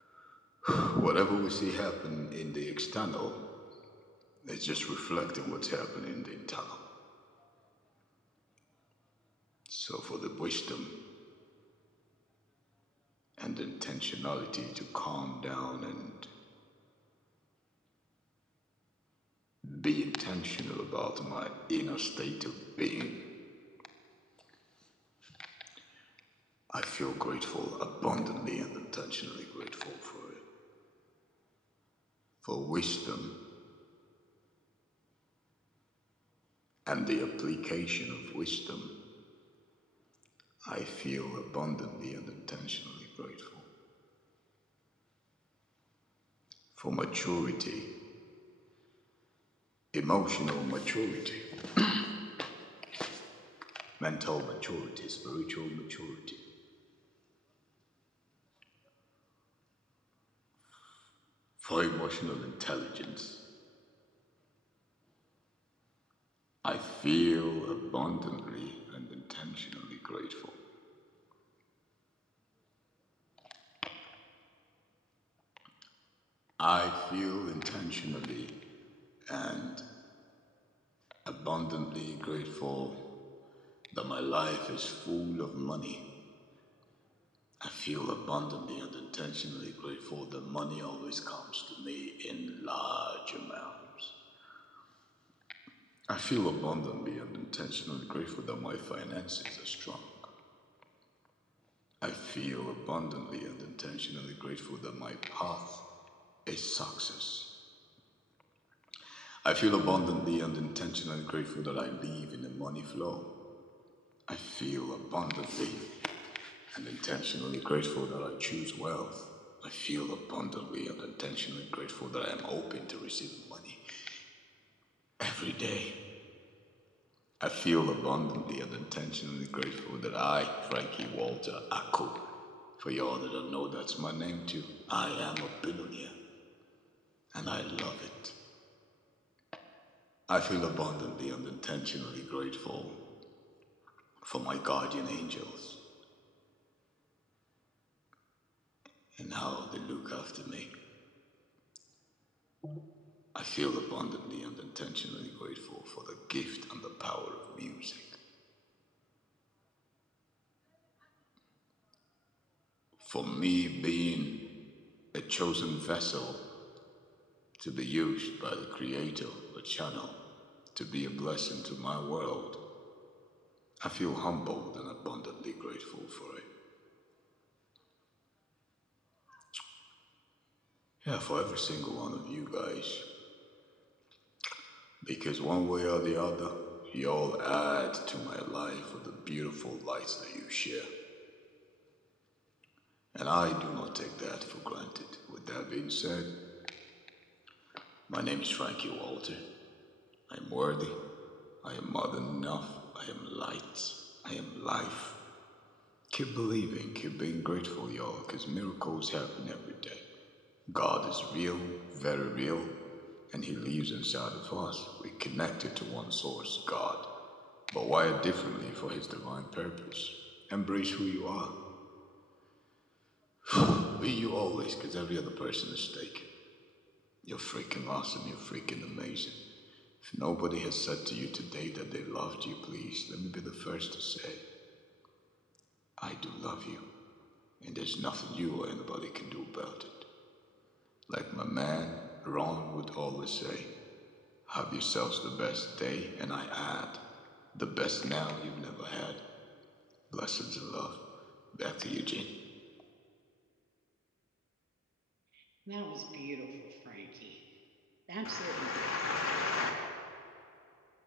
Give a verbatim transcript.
Whatever we see happen in the external is just reflecting what's happening in the internal. So for the wisdom and intentionality to calm down and be intentional about my inner state of being, I feel grateful, abundantly and intentionally grateful for it. For wisdom and the application of wisdom, I feel abundantly and intentionally grateful. For maturity, emotional maturity, mental maturity, spiritual maturity. For emotional intelligence, I feel abundantly and intentionally grateful. I feel intentionally and abundantly grateful that my life is full of money. I feel abundantly and intentionally grateful that money always comes to me in large amounts. I feel abundantly and intentionally grateful that my finances are strong. I feel abundantly and intentionally grateful that my path is success. I feel abundantly and intentionally grateful that I live in a money flow. I feel abundantly and intentionally grateful that I choose wealth. I feel abundantly and intentionally grateful that I am open to receiving money every day. I feel abundantly and intentionally grateful that I, Frankie Walter Ako, for y'all that don't know that's my name too, I am a billionaire, and I love it. I feel abundantly and intentionally grateful for my guardian angels and how they look after me. I feel abundantly and intentionally grateful for the gift and the power of music. For me being a chosen vessel to be used by the Creator, a channel, to be a blessing to my world. I feel humbled and abundantly grateful for it. Yeah, for every single one of you guys. Because one way or the other, you all add to my life with the beautiful lights that you share. And I do not take that for granted. With that being said, my name is Frankie Walter. I am worthy. I am more than enough. I am light. I am life. Keep believing, keep being grateful, y'all, because miracles happen every day. God is real, very real, and He lives inside of us. We're connected to one source, God, but wired differently for His divine purpose. Embrace who you are. Be you always, because every other person is taken. You're freaking awesome, you're freaking amazing. If nobody has said to you today that they loved you, please, let me be the first to say, I do love you, and there's nothing you or anybody can do about it. Like my man, Ron, would always say, have yourselves the best day, and I add, the best now you've never had. Blessings and love. Back to you, Gene. That was beautiful, Frankie. Absolutely.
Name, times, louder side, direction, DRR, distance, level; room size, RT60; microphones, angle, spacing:
voice 1, 0.0-3.4 4.4-6.8 9.7-10.9 13.4-16.3 19.6-23.2 25.2-26.0 26.7-30.4 32.4-33.3 36.9-38.9 40.6-43.6 46.8-47.9 49.9-52.1 52.4-52.5 52.9-53.2 53.7-56.4 60.7-61.0 61.6-63.4 66.6-70.5 76.6-78.5 79.3-79.8 81.3-83.0 83.9-86.0 87.6-94.1 94.4-94.8 96.1-100.1 102.0-105.8 106.5-107.5 109.0-113.3 114.3-119.3 119.6-124.3 125.2-126.0 127.4-132.3 132.8-136.2 137.3-138.3 140.3-143.0 144.2-145.8 149.1-150.7 152.6-152.8 153.3-158.0 163.0-164.4 165.1-166.6 167.6-170.1 170.8-172.5 173.8-176.5 179.3-179.6 181.0-183.0 184.4-184.6 185.0-186.6 186.8-190.9 193.1-196.3 197.7-197.8 198.1-199.4 200.3-200.9 201.6-203.9 204.2-205.2 206.1-210.0 210.7-212.7 213.3-217.0 217.7-220.1 220.5-221.5 223.4-226.3 227.2-229.3 229.7-234.4 236.0-236.8 237.6-239.9 241.1-243.7 244.5-246.9 247.5-249.1 250.1-251.0 251.6-252.3, equal, 5° left, 4 dB, 1.6 m, -37 dB
voice 2, 255.7-257.4 258.1-258.9, right 2 dB, 50° right, 3 dB, 2.2 m, -43 dB
voice 3, 258.2-259.7, left 3 dB, 70° left, 2 dB, 4.0 m, -34 dB
25.5 x 20.5 x 8.4 m, 2.7 s
head